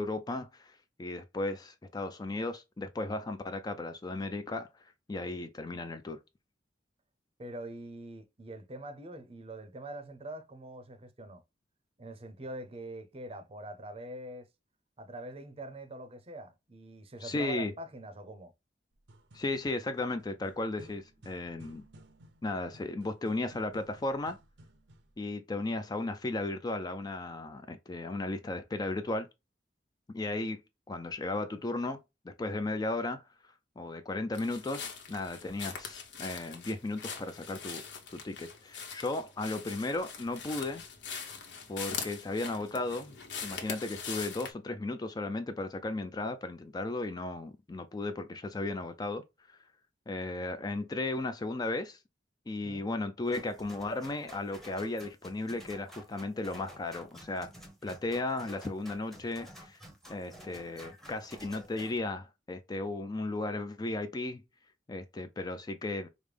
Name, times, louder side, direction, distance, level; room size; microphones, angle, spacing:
voice 1, 0.0-6.2 17.2-17.7 19.3-21.8 22.4-24.4 25.2-29.3 30.1-30.6 30.9-32.0 32.2-33.2 33.8-37.8 38.1-40.8 41.7-43.2 43.4-49.6 50.1-52.0 52.5-57.5 57.8-59.8 60.1-64.4 64.9-66.1, left 2 dB, 25° left, 0.4 m, -35 dB
voice 2, 7.4-11.4 12.0-14.5 15.0-18.5 52.6-52.9, right 1 dB, 35° right, 0.6 m, -44 dB
sound 1, 18.9-25.2, right 1 dB, 75° right, 0.6 m, -57 dB
sound 2, 34.3-44.5, left 6 dB, 85° left, 1.0 m, -42 dB
sound 3, 53.3-62.0, equal, ahead, 0.8 m, -51 dB
5.0 x 2.1 x 3.3 m
head